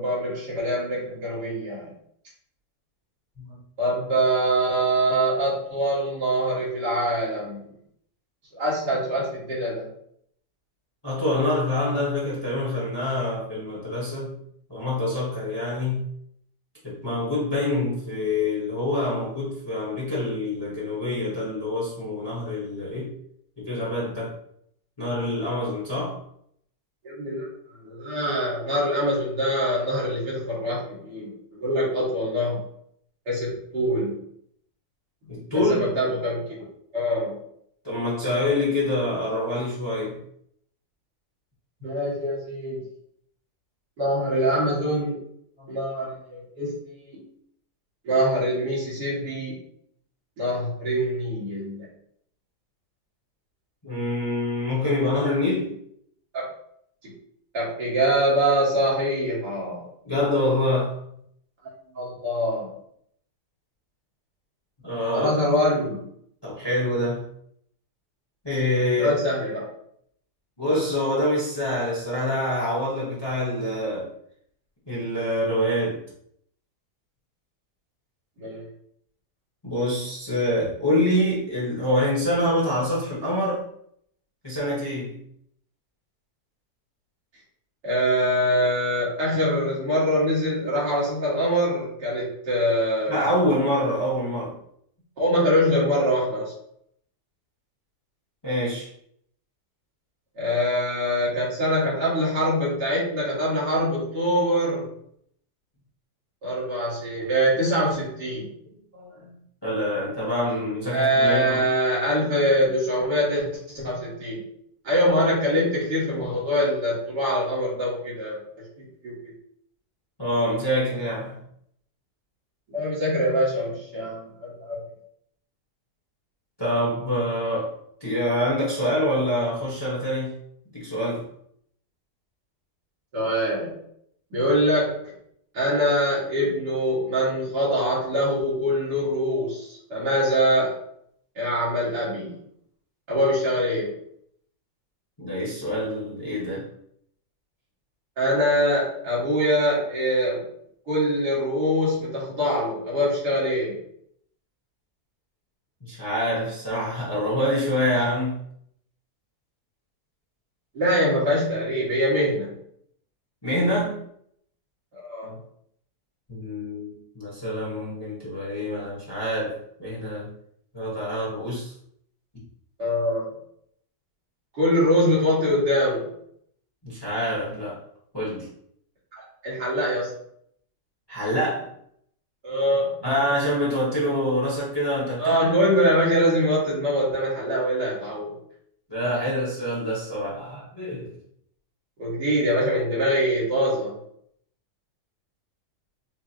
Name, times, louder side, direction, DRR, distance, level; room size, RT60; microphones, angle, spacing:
voice 1, 0.0-1.9 3.8-7.6 8.5-9.9 27.0-27.5 27.8-32.6 33.3-34.2 35.5-36.6 36.9-37.3 41.8-42.8 44.0-45.2 45.7-46.7 47.1-47.2 48.0-49.6 50.4-51.9 56.3-56.5 57.0-57.1 57.5-59.9 61.9-62.7 65.1-66.0 69.0-69.7 78.4-78.6 87.8-93.2 95.2-96.5 100.4-104.9 106.4-108.5 110.9-113.4 113.7-114.4 114.8-119.3 122.7-124.8 133.1-133.8 134.3-135.0 135.5-140.7 141.4-142.4 143.1-143.9 148.2-150.4 150.9-153.8 160.7-162.5 164.9-165.4 172.8-173.3 174.5-176.1 179.1-180.1 182.4-183.0 185.2-188.3 192.0-193.9, equal, 75° right, -7 dB, 2.3 m, -24 dB
voice 2, 11.0-14.4 14.7-16.1 16.8-23.1 23.6-24.3 25.0-26.2 35.3-35.9 37.8-40.2 45.6-45.7 53.8-55.7 60.0-61.0 64.8-65.3 66.4-67.3 68.4-69.1 70.6-74.1 74.9-76.0 79.6-83.6 84.4-85.2 93.1-94.6 98.4-98.9 108.7-109.3 109.6-111.7 120.2-121.4 126.6-127.7 128.0-130.4 130.7-131.3 145.2-146.7 155.8-158.4 163.4-164.0 166.3-170.3 170.7-171.7 176.8-177.8 178.1-178.5 181.1-181.7 183.0-185.6 188.9-191.1, left 1 dB, 20° left, -6 dB, 0.9 m, -26 dB
5.6 x 2.1 x 2.8 m, 0.68 s
omnidirectional pair, 1.8 m